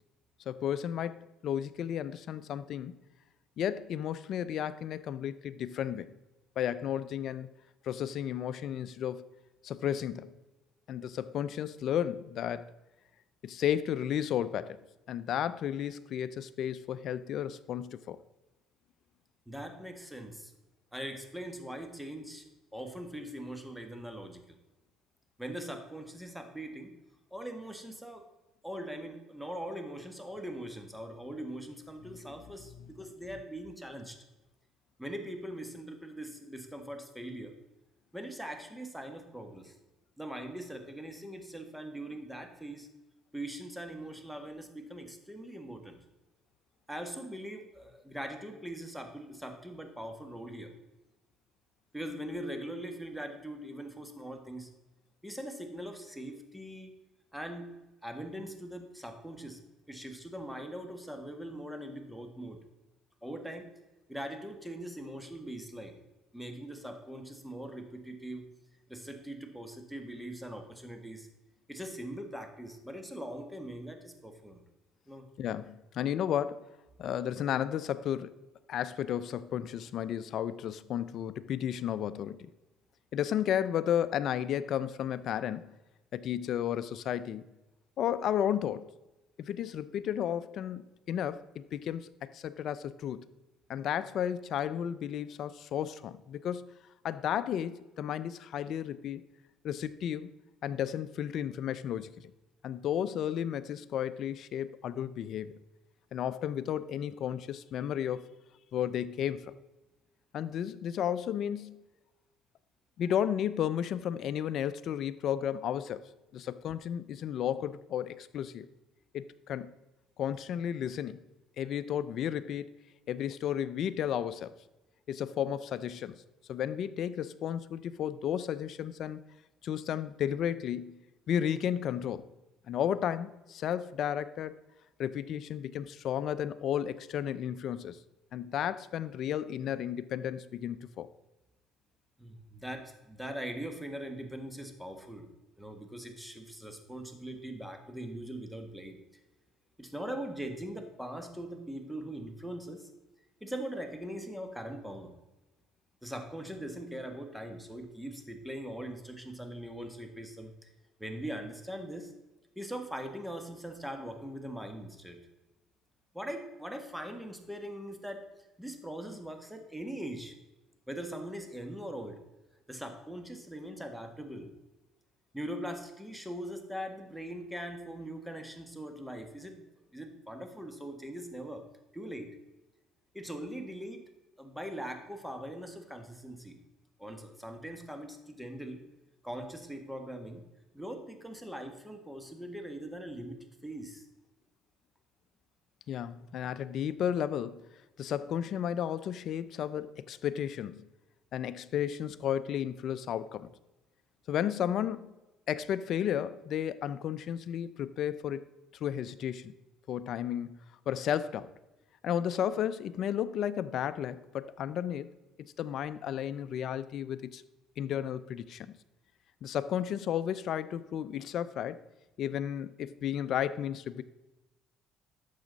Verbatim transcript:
So a person might logically understand something, yet emotionally react in a completely different way by acknowledging and processing emotion instead of suppressing them. And the subconscious learn that it's safe to release old patterns, and that release creates a space for healthier response to form. That makes sense. And it explains why change often feels emotional rather than logical. When the subconscious is updating, all emotions are all, I mean, not all emotions, all emotions, our all emotions come to the surface because they are being challenged. Many people misinterpret this discomfort as failure when it's actually a sign of progress. The mind is recognizing itself, and during that phase, patience and emotional awareness become extremely important. I also believe uh, gratitude plays a subtle, subtle but powerful role here. Because when we regularly feel gratitude, even for small things, we send a signal of safety and abundance to the subconscious. It shifts to the mind out of survival mode and into growth mode. Over time, gratitude changes emotional baseline, making the subconscious more repetitive, receptive to positive beliefs and opportunities. It's a simple practice, but it's a long term impact is profound. No. Yeah, and you know what? Uh, there's an another subtle aspect of subconscious mind is how it responds to repetition of authority. It doesn't care whether an idea comes from a parent, a teacher, or a society, or our own thoughts. If it is repeated often enough, it becomes accepted as a truth. And that's why childhood beliefs are so strong because at that age, the mind is highly repeat, receptive and doesn't filter information logically. And those early messages quietly shape adult behavior, and often without any conscious memory of where they came from. And this, this also means we don't need permission from anyone else to reprogram ourselves. The subconscious isn't locked or exclusive. It can constantly listening. Every thought we repeat, every story we tell ourselves is a form of suggestions. So when we take responsibility for those suggestions and choose them deliberately, we regain control. And over time, self-directed repetition becomes stronger than all external influences. And that's when real inner independence begins to form. that that idea of inner independence is powerful, you know, because it shifts responsibility back to the individual without blame. It's not about judging the past or the people who influence us. It's about recognizing our current power. The subconscious doesn't care about time, so it keeps replaying all instructions until new ones replace them. When we understand this, we stop fighting ourselves and start working with the mind instead. What I what I find inspiring is that this process works at any age, whether someone is young or old. The subconscious remains adaptable. Neuroplasticity shows us that the brain can form new connections throughout life. Is it is it wonderful? So change is never too late. It's only delayed by lack of awareness of consistency. Once sometimes commits to gentle, conscious reprogramming, growth becomes a lifelong possibility rather than a limited phase. Yeah, and at a deeper level, the subconscious mind also shapes our expectations, and expectations quietly influence outcomes. So when someone expect failure, they unconsciously prepare for it through hesitation, poor timing, or self-doubt. And on the surface, it may look like a bad luck, but underneath, it's the mind aligning reality with its internal predictions. The subconscious always try to prove itself right, even if being right means repeat,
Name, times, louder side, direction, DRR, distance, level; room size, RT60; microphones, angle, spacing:
voice 1, 0.5-3.0 3.6-6.1 6.6-7.5 7.8-9.3 9.6-10.3 10.9-12.7 13.4-14.8 15.1-18.2 32.8-32.9 75.4-76.6 77.0-78.3 78.7-82.5 83.1-85.7 86.1-87.4 88.0-88.9 89.4-90.8 91.1-93.3 93.7-96.7 97.0-99.2 99.6-100.3 100.6-102.2 102.6-105.6 106.1-108.3 108.7-109.5 110.3-111.8 113.0-116.0 116.3-118.7 119.1-119.7 120.2-121.2 121.6-122.7 123.1-124.5 125.1-126.2 126.5-129.2 129.6-131.0 131.3-132.3 132.7-134.5 135.0-138.0 138.3-141.1 195.9-197.6 198.0-200.9 201.3-203.5 204.3-205.1 205.5-208.4 208.7-209.5 209.9-210.6 210.9-211.5 212.0-215.2 215.6-217.4 217.8-218.7 219.4-221.8 222.2-224.0, left 10 dB, 60° left, 14 dB, 0.5 m, -33 dB
voice 2, 19.5-20.5 20.9-24.6 25.4-26.9 27.3-28.2 28.6-34.2 35.0-37.5 38.1-39.8 40.2-42.9 43.3-46.0 46.9-50.7 51.9-54.7 55.2-56.9 57.3-57.7 58.0-59.6 59.9-62.6 63.2-63.7 64.1-66.0 66.3-68.5 68.9-71.3 71.7-74.6 75.1-75.3 142.2-145.3 145.6-149.0 149.8-152.9 153.4-155.1 156.0-160.7 161.0-162.1 162.5-165.2 166.1-168.2 168.6-170.3 170.9-172.2 172.7-174.5 175.3-179.6 179.9-181.6 181.9-182.3 183.1-184.0 184.4-186.6 187.0-188.8 189.2-190.4 190.7-194.0, right 1 dB, 5° right, 5 dB, 1.7 m, -41 dB
11.5 x 7.3 x 4.0 m, 1.1 s
supercardioid pair, 90°, 0 cm